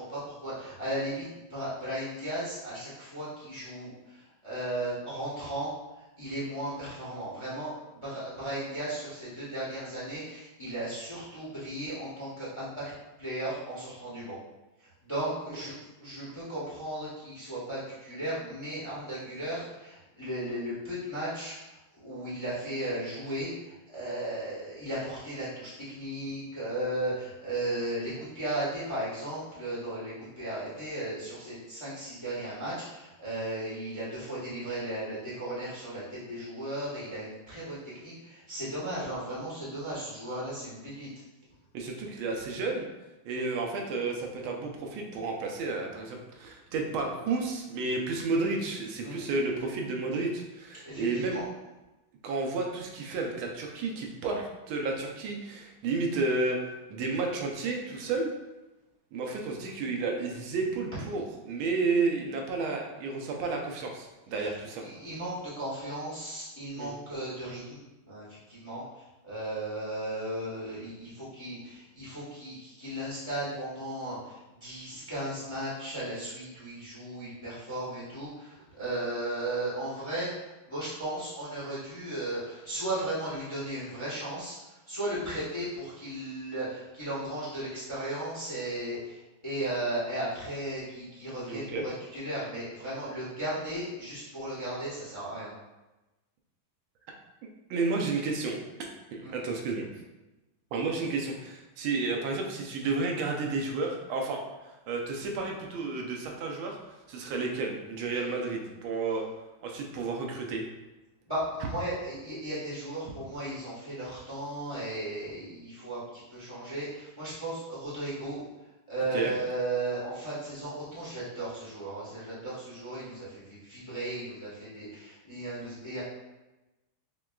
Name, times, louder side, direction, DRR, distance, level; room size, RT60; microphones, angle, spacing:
voice 1, 0.0-12.8 13.2-14.4 14.8-15.7 16.0-41.1 43.3-43.4 49.0-49.2 50.8-51.4 64.4-64.5 64.8-67.8 68.0-84.6 84.9-95.5 99.2-99.4 111.3-118.4 118.9-126.0, right 1 dB, 25° left, -8 dB, 0.7 m, -36 dB
voice 2, 41.7-42.9 43.2-51.4 52.2-56.6 56.9-58.3 59.1-64.8 66.8-66.9 91.5-91.8 97.7-98.6 99.1-99.9 100.7-104.4 104.9-106.8 107.1-109.3 109.6-110.6 119.1-119.3, right 3 dB, 85° right, 1 dB, 1.5 m, -31 dB
5.9 x 2.3 x 2.2 m, 1.0 s
omnidirectional pair, 2.2 m